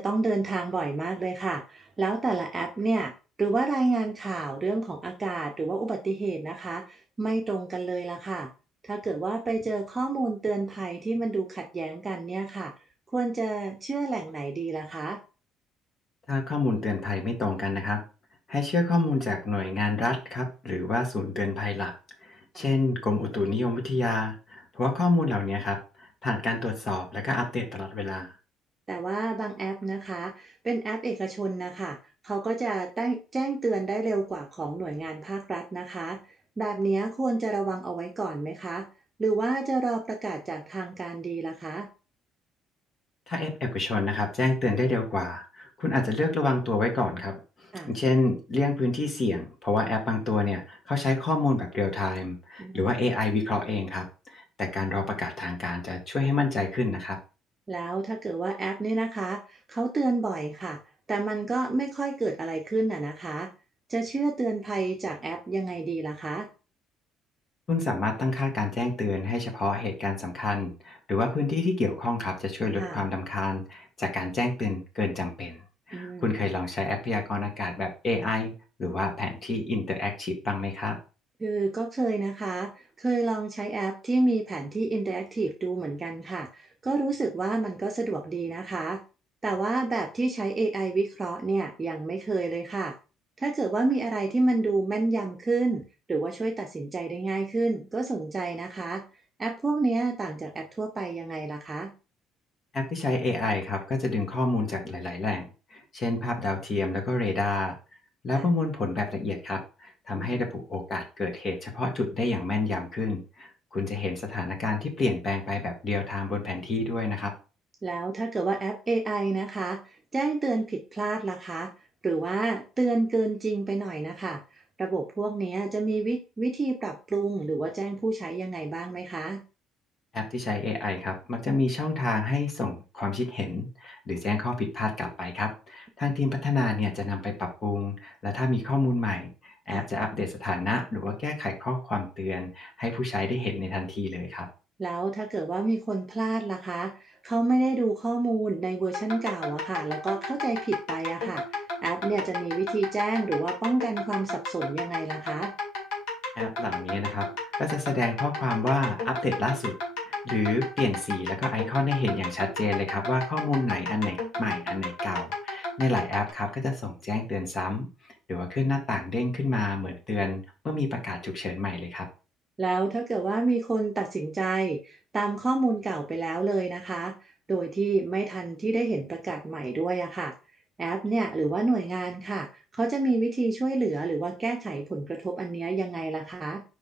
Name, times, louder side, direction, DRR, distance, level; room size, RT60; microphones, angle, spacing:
voice 1, 0.0-3.1 3.4-8.5 8.8-12.7 13.1-15.2 22.5-22.6 28.9-32.0 32.2-36.2 36.6-38.9 39.2-41.9 47.7-47.9 52.6-52.9 57.7-60.8 61.1-63.5 63.9-66.5 72.8-73.0 75.9-76.3 81.4-89.0 89.4-92.9 93.4-95.8 96.1-99.0 99.4-101.9 108.3-108.5 110.1-110.4 117.8-121.7 122.0-124.4 124.8-129.4 139.7-139.8 144.8-151.4 151.8-155.5 172.6-177.2 177.5-180.3 180.8-182.5 182.8-186.6, right 3 dB, 25° right, 1 dB, 0.9 m, -29 dB
voice 2, 16.3-18.0 18.5-21.9 22.2-28.3 43.3-57.2 67.7-75.6 75.9-81.0 102.7-105.4 105.7-107.7 108.2-117.3 130.1-144.5 156.4-157.3 157.6-159.7 160.0-167.9 168.3-172.1, left 3 dB, 40° left, 3 dB, 1.9 m, -28 dB
sound 1, 148.9-166.3, left 2 dB, 85° left, 2.1 m, -33 dB
5.0 x 3.7 x 5.6 m, 0.33 s
cardioid pair, 110°, 0 cm